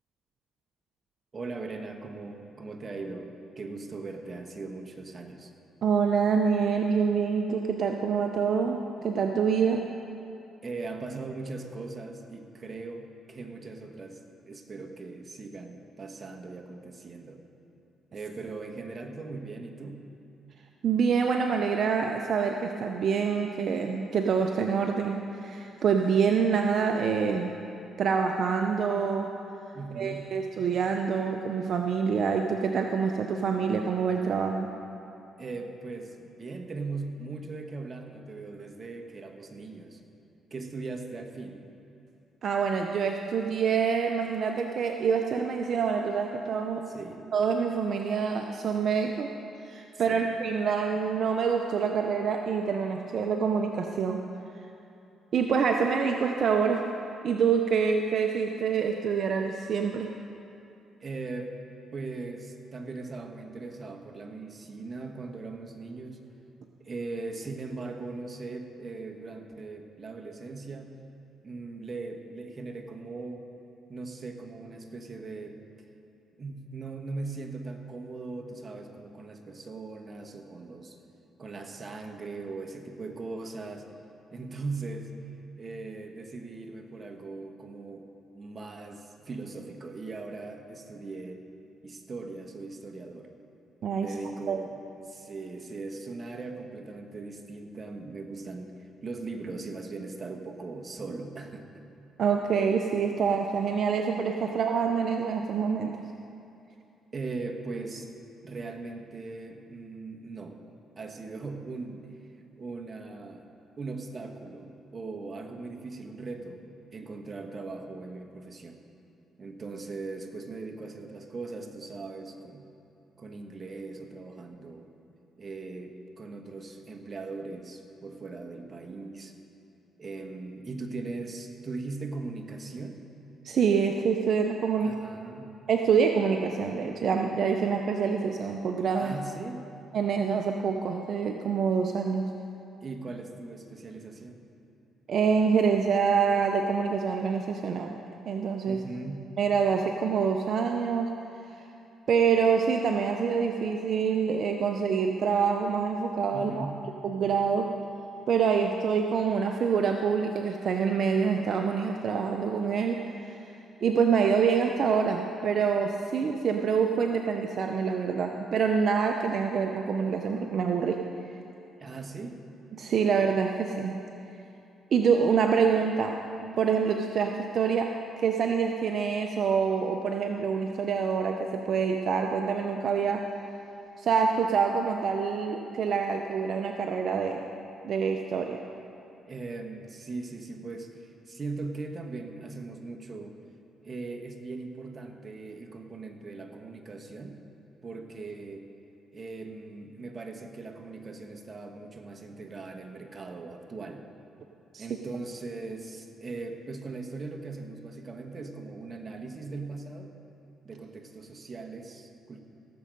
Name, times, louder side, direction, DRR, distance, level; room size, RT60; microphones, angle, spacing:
voice 1, 1.3-5.5 10.6-17.4 18.1-20.0 29.7-30.3 35.4-40.0 40.5-41.6 46.9-47.3 50.1-50.2 61.0-61.5 61.9-66.2 66.8-71.0 71.4-73.5 73.9-75.6 76.4-81.0 81.4-83.9 84.3-85.1 85.6-88.1 88.3-91.4 91.8-93.3 94.0-101.8 104.5-104.6 107.1-108.1 108.4-110.6 111.0-113.5 113.8-116.6 116.9-118.8 119.4-122.7 123.2-124.9 125.4-129.4 130.0-133.0 134.8-135.5 139.0-139.7 142.8-144.4 148.6-149.3 156.3-156.8 171.8-172.4 189.3-193.3 193.8-197.4 197.8-198.7 199.1-204.1 204.8-210.1 210.6-212.4, right 3 dB, 35° right, 3 dB, 1.3 m, -39 dB
voice 2, 5.8-9.8 20.8-27.6 28.0-29.3 30.0-34.7 42.4-46.8 47.3-49.3 49.6-54.2 55.3-56.8 57.2-60.1 93.8-94.1 94.5-94.6 102.2-105.9 133.4-134.9 135.7-139.1 139.9-142.3 145.1-147.9 148.2-148.8 149.4-151.1 152.1-156.7 157.0-157.7 158.3-163.4 163.8-171.0 172.8-173.9 174.9-176.1 176.6-177.9 178.2-183.2 184.0-187.5 187.8-188.6 204.7-204.9, right 6 dB, 60° right, 3 dB, 0.6 m, -26 dB
17.0 x 7.5 x 5.3 m, 2.8 s
cardioid pair, 90°, 0 cm